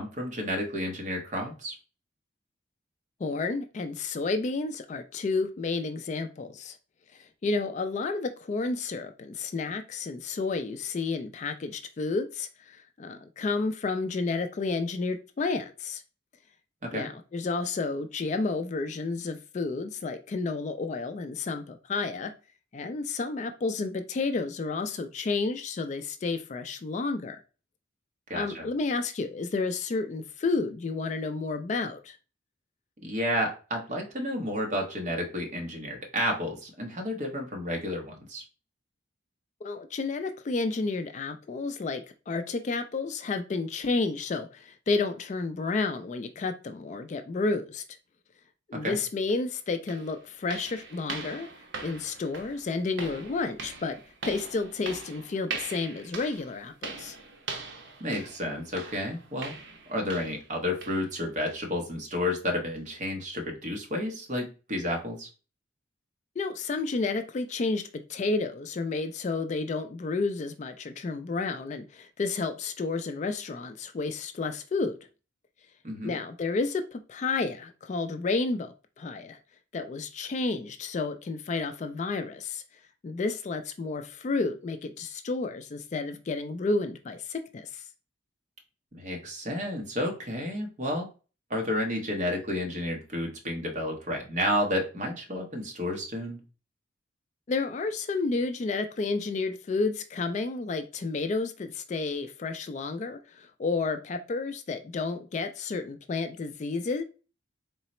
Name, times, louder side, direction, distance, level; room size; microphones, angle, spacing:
voice 1, 0.0-1.7 16.8-17.1 28.3-28.7 33.0-38.4 48.7-49.0 58.0-59.5 59.9-65.3 75.8-76.2 88.9-91.1 91.5-96.4, left 1 dB, 40° right, 0.9 m, -31 dB
voice 2, 3.2-6.8 7.1-16.0 16.9-22.3 22.7-27.4 28.3-32.2 39.6-47.8 48.7-51.5 51.8-54.0 54.2-57.2 66.4-75.0 76.0-79.4 79.7-82.6 83.0-87.8 97.5-107.0, left 3 dB, 40° left, 0.3 m, -31 dB
sound 1, 49.3-49.4 49.9-60.5 60.8-61.1 61.5-61.6 62.1-62.2 62.8-62.9, right 4 dB, 75° right, 0.8 m, -41 dB
3.8 x 2.0 x 4.1 m
head